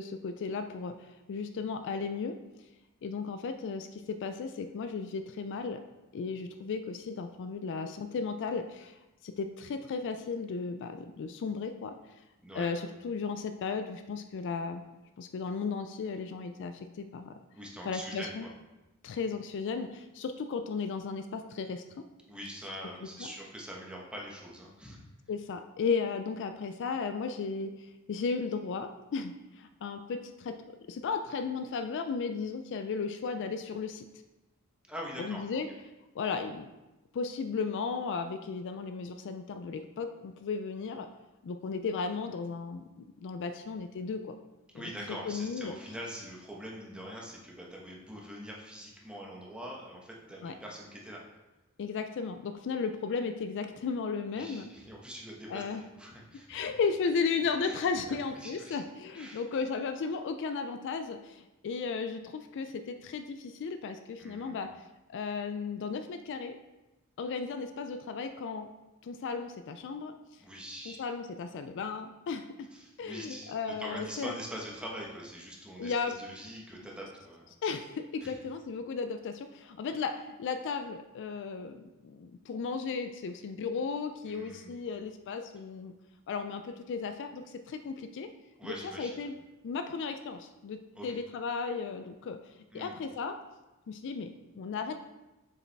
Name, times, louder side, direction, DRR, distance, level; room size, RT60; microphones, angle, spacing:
voice 1, 0.0-2.4 3.0-5.8 6.1-8.9 9.2-11.9 12.5-14.8 15.2-17.3 17.8-18.5 19.0-22.0 23.0-23.3 25.3-34.0 35.2-35.7 36.1-36.7 37.1-41.1 41.4-42.8 43.2-44.4 44.7-45.7 50.4-50.5 51.8-54.7 55.5-55.8 56.5-64.7 65.1-66.6 67.2-68.7 69.0-70.1 70.9-72.7 73.0-74.4 75.8-76.2 77.6-86.0 86.3-88.3 88.6-89.3 89.6-92.4 92.7-93.4 93.9-95.0, left 5 dB, 55° left, 8 dB, 0.3 m, -35 dB
voice 2, 17.6-18.5 22.3-25.0 34.9-35.4 44.7-51.2 54.3-55.6 56.0-56.6 57.6-57.8 58.3-58.8 59.1-59.4 64.2-64.7 70.4-71.0 72.7-77.5 78.2-78.3 84.2-84.8 88.6-89.3 90.9-91.2 92.7-93.0, equal, 5° right, -3 dB, 1.1 m, -43 dB
7.0 x 4.8 x 3.4 m, 1.0 s
head